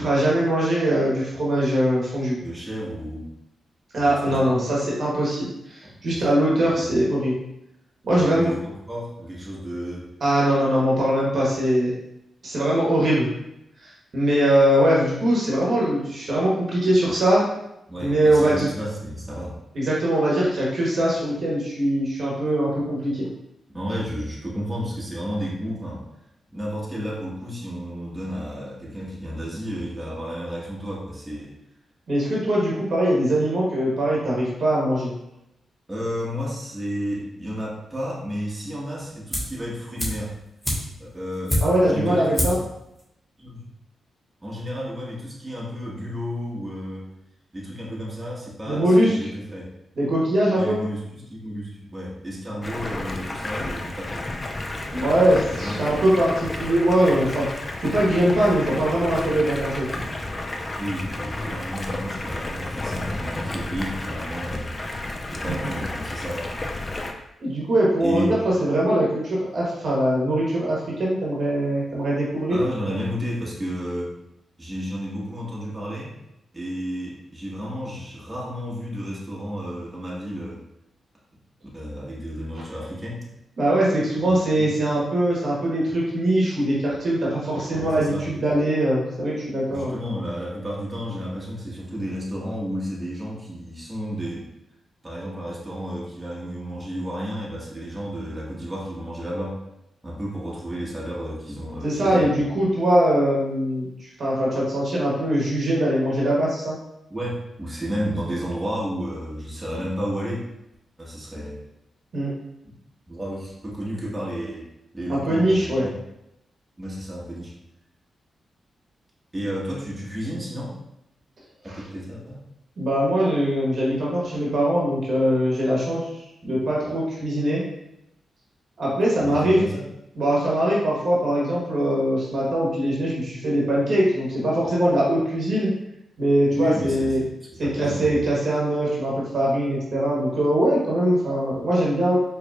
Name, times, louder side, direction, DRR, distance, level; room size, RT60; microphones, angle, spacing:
voice 1, 0.0-2.4 3.9-7.4 8.0-8.5 10.2-11.9 12.4-13.3 13.8-17.5 18.0-18.7 19.7-23.3 32.1-35.1 41.6-42.6 48.7-49.2 50.0-50.8 54.9-57.5 57.8-60.1 65.6-65.7 67.4-72.6 83.6-90.0 101.8-106.8 112.1-112.3 115.1-115.9 121.7-121.8 122.8-126.0 126.4-127.6 128.8-129.6 130.2-135.7 136.2-137.2 137.6-142.2, right 1 dB, 60° right, -5 dB, 1.2 m, -22 dB
voice 2, 2.4-3.3 4.0-4.6 5.9-6.2 6.7-7.0 8.1-10.1 17.9-19.6 23.7-26.0 26.5-31.5 35.9-40.3 41.0-42.5 43.4-43.6 44.4-47.1 47.5-49.7 50.5-54.3 55.5-56.1 60.8-64.7 65.3-66.5 68.0-68.5 72.5-74.1 74.6-76.1 76.5-80.6 81.7-83.2 84.2-84.7 87.7-88.3 89.7-94.4 95.0-99.6 100.0-102.3 102.5-102.6 107.1-110.5 111.0-111.6 113.1-114.7 114.9-115.9 116.8-117.5 119.3-120.8 121.6-122.4 129.2-129.8 136.5-137.3 137.6-138.2, equal, 20° right, -5 dB, 1.4 m, -32 dB
sound 1, 39.3-39.6 40.0-42.0 42.3-42.7 43.0-43.1, left 1 dB, 5° left, 1.5 m, -26 dB
Stream, 52.6-67.1, left 2 dB, 30° left, 0.5 m, -31 dB
4.8 x 3.2 x 2.4 m, 0.85 s
supercardioid pair, 55°, 0 cm